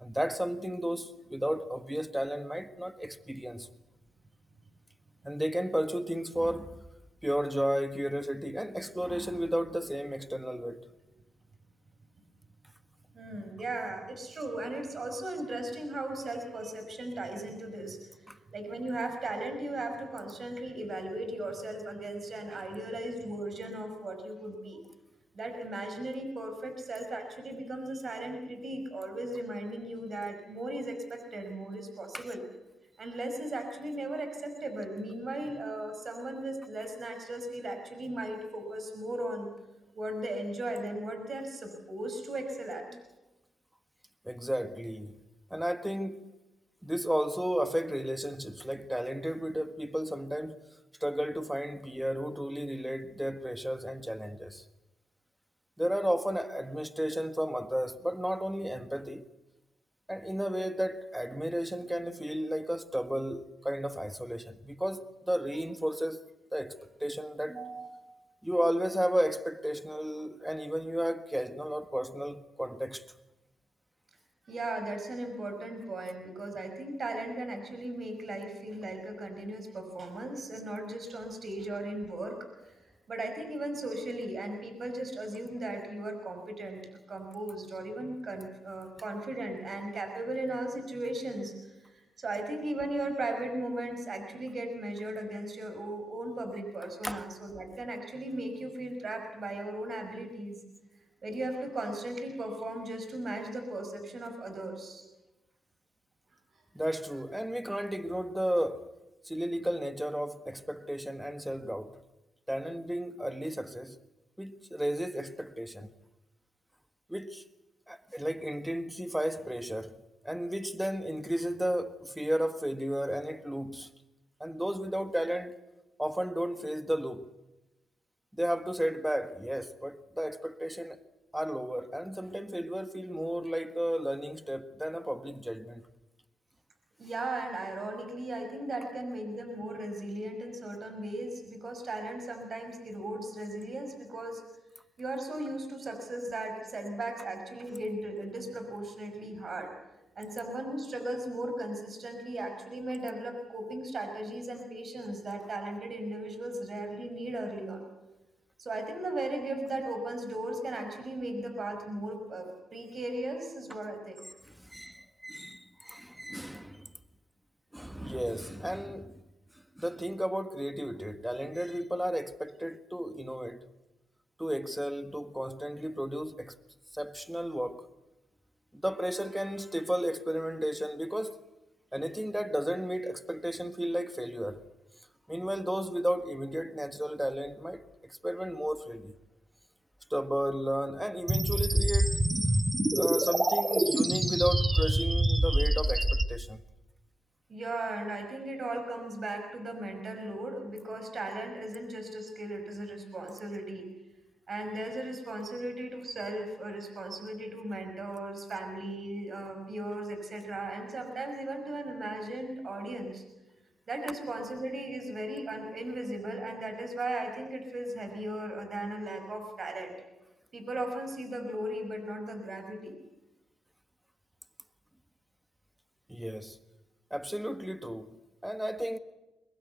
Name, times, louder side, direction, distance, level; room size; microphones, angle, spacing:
voice 1, 0.0-3.7 5.2-6.8 7.2-10.8 18.3-18.4 32.1-32.4 42.9-43.0 44.2-45.2 45.5-46.3 46.8-50.6 51.0-54.6 55.8-59.2 60.1-67.6 68.4-73.0 97.0-97.3 106.7-108.9 109.2-112.0 112.5-114.0 114.4-115.9 117.1-117.4 117.9-123.9 124.4-125.6 126.0-127.3 128.3-131.0 131.3-135.8 163.7-163.8 164.5-166.9 167.7-169.2 169.8-173.6 174.4-176.5 176.9-177.9 178.7-181.4 181.9-184.6 185.3-189.2 190.1-192.2 192.9-196.6 226.1-226.6 227.1-229.0, equal, 5° right, 1.6 m, -33 dB
voice 2, 13.1-18.0 18.5-24.8 25.3-32.4 33.0-39.5 40.0-42.9 67.5-68.2 74.5-82.4 82.6-82.8 83.1-86.8 87.1-100.6 101.2-105.0 137.0-144.4 145.0-149.7 150.2-157.8 158.6-164.3 197.5-203.9 204.5-213.2 213.9-219.9 220.5-223.0, right 1 dB, 50° right, 5.5 m, -37 dB
sound 1, 191.3-196.2, right 1 dB, 20° right, 2.2 m, -26 dB
24.0 x 21.5 x 8.2 m
cardioid pair, 65°, 0 cm